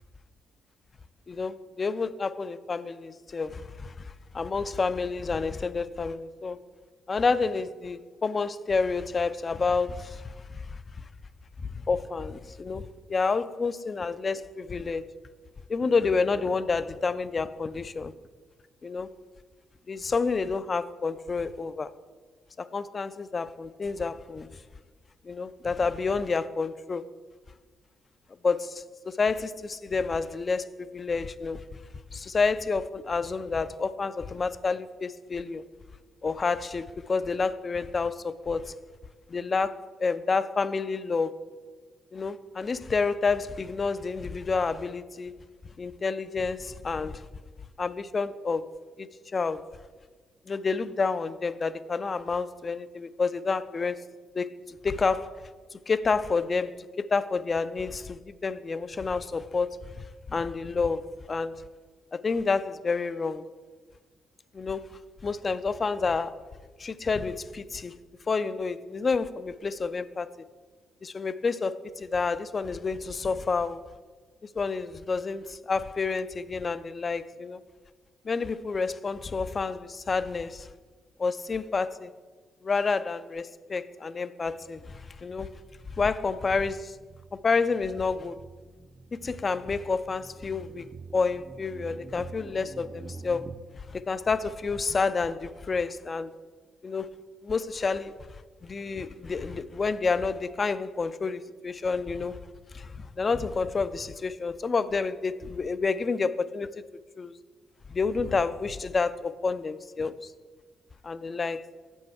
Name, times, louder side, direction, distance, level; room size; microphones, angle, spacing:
voice 1, 1.3-6.6 7.1-10.8 11.7-15.1 15.7-18.1 18.8-19.1 19.9-21.9 22.6-24.5 25.2-27.1 28.4-31.6 32.1-35.6 36.2-38.7 39.3-41.4 42.1-45.3 45.8-47.3 47.8-48.7 49.0-49.7 50.5-54.0 54.3-55.3 55.7-59.8 60.3-61.6 62.1-63.5 64.5-66.4 66.8-67.9 68.3-70.3 71.0-73.8 74.6-77.6 78.2-80.7 81.2-82.1 82.6-85.5 86.0-87.0 87.3-88.4 89.1-93.5 93.9-96.3 96.8-98.2 98.6-102.4 102.7-106.8 107.2-107.3 107.9-110.3 111.0-111.6, left 4 dB, 40° left, 0.3 m, -29 dB
sound 1, 84.5-93.6, right 3 dB, 25° right, 0.5 m, -47 dB
7.4 x 5.4 x 4.7 m
figure-of-eight pair, 40°, 0 cm